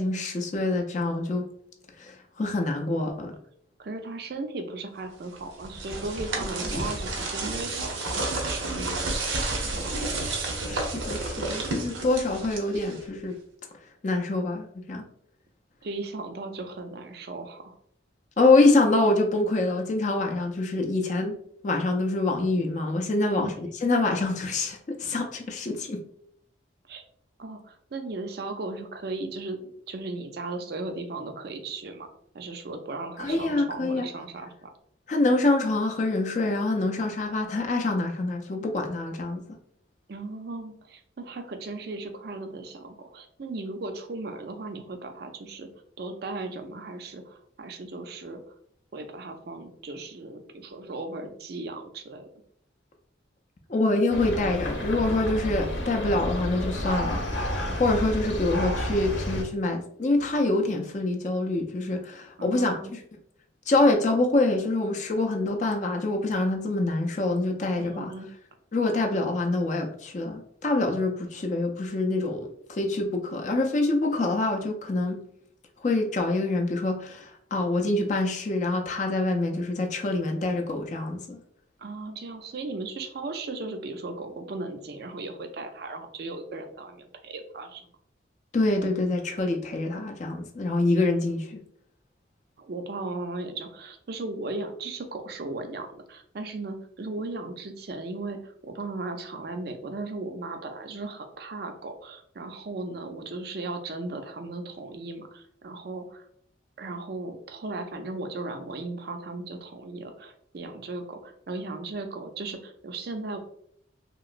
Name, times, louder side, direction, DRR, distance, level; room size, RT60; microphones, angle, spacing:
voice 1, 0.0-1.5 2.0-3.3 6.7-6.8 10.7-13.4 14.0-15.0 18.4-21.4 21.6-26.0 33.2-34.0 35.1-39.4 53.7-63.0 63.7-68.1 68.7-75.2 75.8-81.4 88.5-91.6, left 2 dB, 40° left, 2 dB, 0.4 m, -25 dB
voice 2, 3.8-9.9 15.8-17.8 23.3-23.6 26.9-27.0 27.4-29.6 29.9-32.1 32.3-34.7 40.1-45.7 46.0-48.4 48.9-52.3 62.4-62.9 67.8-68.3 81.8-87.9 92.6-106.2 106.8-113.4, right 2 dB, 55° right, 6 dB, 0.4 m, -36 dB
sound 1, 5.4-13.2, right 2 dB, 85° right, 0.8 m, -31 dB
sound 2, 54.1-59.4, left 1 dB, 70° left, 0.7 m, -30 dB
3.0 x 2.8 x 2.4 m, 0.67 s
head